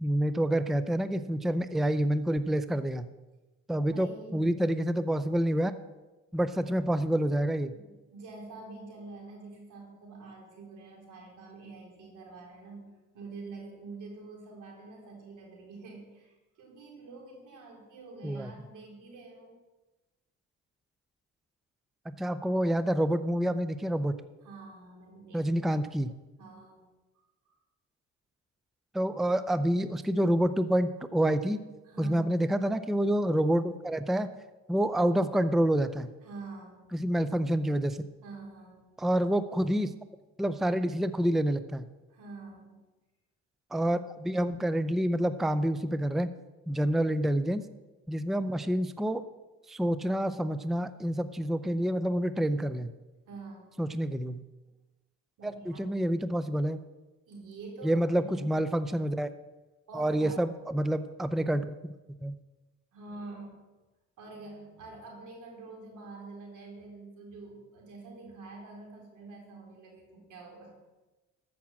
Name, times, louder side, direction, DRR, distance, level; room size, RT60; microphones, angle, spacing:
voice 1, 0.0-3.1 3.7-5.7 6.3-7.7 18.2-18.5 22.1-24.1 25.3-26.1 28.9-31.6 32.0-34.3 34.7-36.1 36.9-38.0 39.0-39.9 40.4-41.9 43.7-46.3 46.7-47.6 48.1-49.2 49.7-52.9 53.8-54.4 55.4-56.8 57.8-59.3 59.9-61.9 62.2-62.3, right 1 dB, ahead, 12 dB, 0.5 m, -28 dB
voice 2, 3.8-4.6 6.6-6.9 7.7-19.6 24.4-25.5 26.4-26.9 31.8-32.3 36.2-36.9 38.2-39.0 42.1-42.8 46.7-46.9 53.3-53.7 55.4-55.9 57.3-58.6 59.9-60.4 62.9-63.7 64.2-70.7, right 3 dB, 85° right, -1 dB, 3.9 m, -46 dB
13.0 x 6.0 x 7.5 m, 1.1 s
cardioid pair, 90°, 30 cm